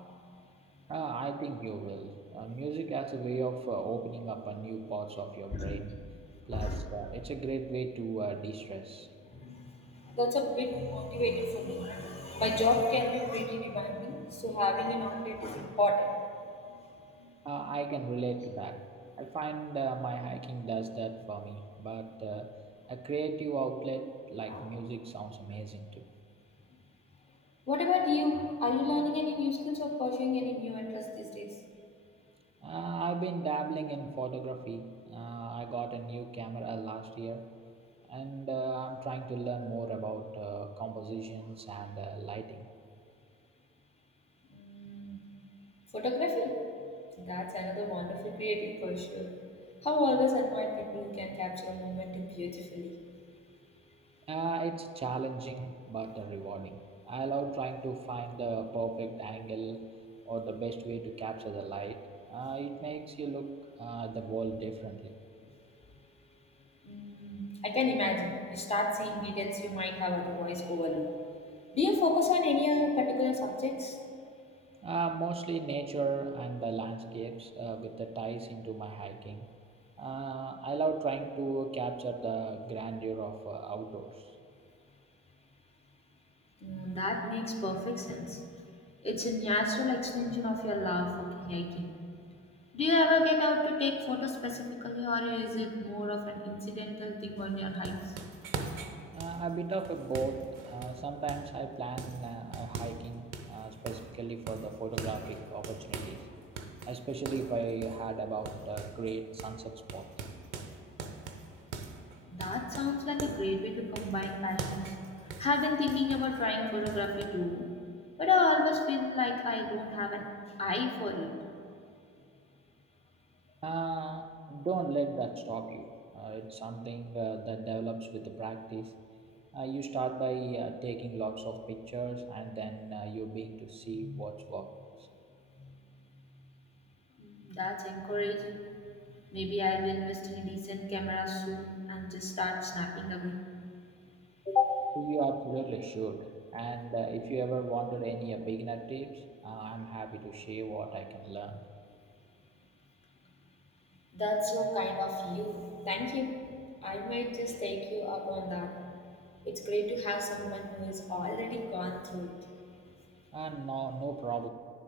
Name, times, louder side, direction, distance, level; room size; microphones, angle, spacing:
voice 1, 0.9-6.0 6.5-9.1 17.4-18.9 19.2-22.5 22.9-26.1 32.6-37.5 38.1-42.7 54.3-59.9 60.3-62.0 62.3-65.1 74.8-79.5 80.0-84.3 99.1-106.3 106.9-110.1 123.6-128.9 129.5-134.8 145.0-151.7 163.3-164.5, right 4 dB, 15° right, 0.3 m, -36 dB
voice 2, 6.5-6.8 9.3-16.2 16.7-16.8 17.2-17.3 24.5-24.7 27.7-31.6 44.5-45.2 45.9-46.5 47.2-49.4 49.8-52.9 66.8-71.1 71.7-74.0 86.6-88.4 89.0-91.9 92.7-98.2 112.3-114.9 115.2-117.7 118.2-120.3 120.6-121.3 134.0-134.2 137.2-143.4 144.5-144.8 154.1-156.4 156.8-158.8 159.4-162.3, left 2 dB, 15° left, 0.9 m, -32 dB
sound 1, 97.4-101.6 102.0-103.1 103.3-104.1 104.5-106.2 106.6-109.1 109.4-109.6 109.9-113.5 114.0-116.4 116.9-117.3, right 4 dB, 75° right, 0.6 m, -42 dB
9.5 x 3.6 x 5.2 m
figure-of-eight pair, 45°, 36 cm